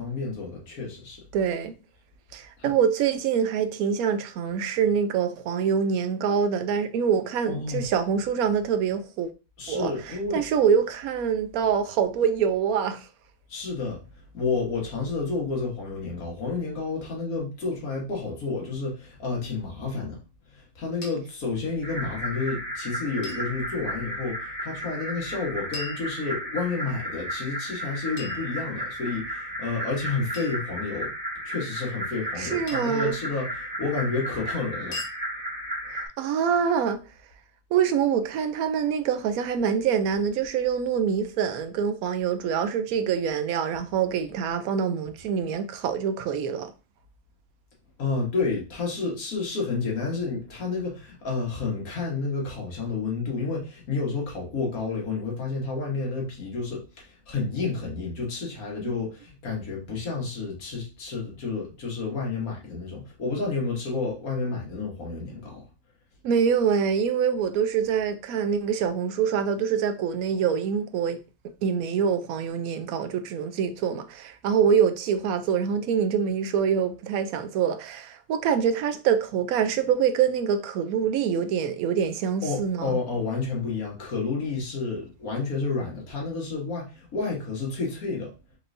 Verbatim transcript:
方面做的，确实是。对，哎，我最近还挺想尝试那个黄油年糕的，但是因为我看就是哦，小红书上它特别火，是因为但是我又看到好多油啊。是的，我我尝试着做过这个黄油年糕，黄油年糕它那个做出来不好做，就是呃挺麻烦的。它那个首先一个麻烦就是，其次有一个就是做完以后，它出来的那个效果跟就是外面买的其实吃起来是有点不一样的，所以呃而且很费黄油，确实是很费黄油，是它那个吗？吃的我感觉可胖人了。啊，为什么我看他们那个好像还蛮简单的，就是用糯米粉跟黄油，主要是这个原料，然后给它放到模具里面烤就可以了。嗯，对，它是是是很简单，但是你它那个呃很看那个烤箱的温度，因为你有时候烤过高了以后，你会发现它外面那个皮就是很硬很硬，就吃起来了就感觉不像是吃吃就是就是外面买的那种。我不知道你有没有吃过外面买的那种黄油年糕啊？没有哎，因为我都是在看那个小红书刷到，都是在国内有，英国也没有黄油年糕，就只能自己做嘛。然后我有计划做，然后听你这么一说，又不太想做了。我感觉它的口感是不是会跟那个可露丽有点有点相似哦哦呢？哦，完全不一样，可露丽是完全是软的，它那个是外外壳是脆脆的，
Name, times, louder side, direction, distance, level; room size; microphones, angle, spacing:
voice 1, 0.0-1.2 2.6-2.7 7.5-7.9 9.6-10.5 13.5-20.2 20.5-31.1 31.4-35.0 48.0-65.6 82.4-88.3, left 4 dB, 75° left, 1.6 m, -30 dB
voice 2, 1.3-1.7 2.3-9.3 9.7-9.9 10.3-13.1 32.4-33.1 35.9-37.0 37.7-46.7 58.8-59.0 66.2-71.2 71.6-82.9, right 7 dB, 80° right, 1.0 m, -25 dB
sound 1, 21.0-21.1 23.2-23.5 25.7-26.6 28.2-29.1 30.3-30.6 32.7-33.1 34.9-35.2, left 3 dB, 50° left, 1.3 m, -40 dB
sound 2, 21.8-36.1, equal, 30° right, 1.2 m, -34 dB
4.4 x 3.2 x 2.5 m
omnidirectional pair, 1.5 m